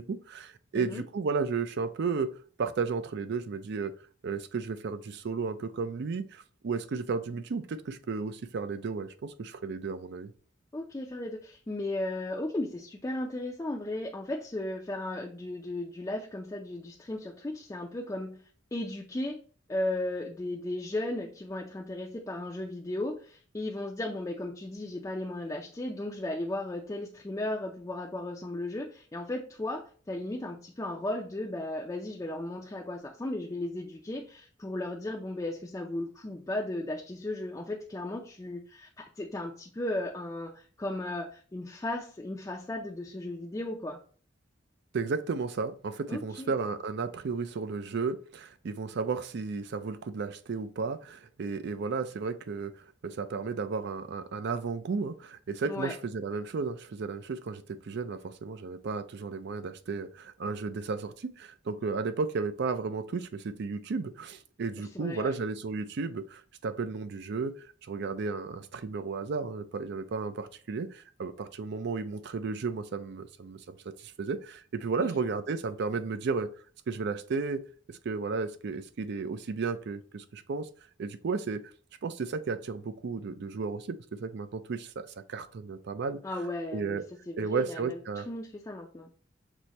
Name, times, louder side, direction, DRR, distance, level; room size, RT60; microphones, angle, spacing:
voice 1, 0.0-2.3 2.6-3.9 4.2-10.3 44.9-52.7 53.0-67.5 67.8-76.5 76.9-77.6 77.9-80.7 81.0-81.6 82.0-86.2 86.7-87.0 87.4-88.3, right 4 dB, 60° right, 12 dB, 0.4 m, -33 dB
voice 2, 10.7-18.4 18.7-19.4 19.7-44.0 46.1-46.5 55.7-55.9 64.8-65.3 75.0-75.1 86.2-87.0 87.3-88.0 88.3-89.1, left 1 dB, 15° left, -1 dB, 0.4 m, -35 dB
6.2 x 2.2 x 4.0 m, 0.43 s
head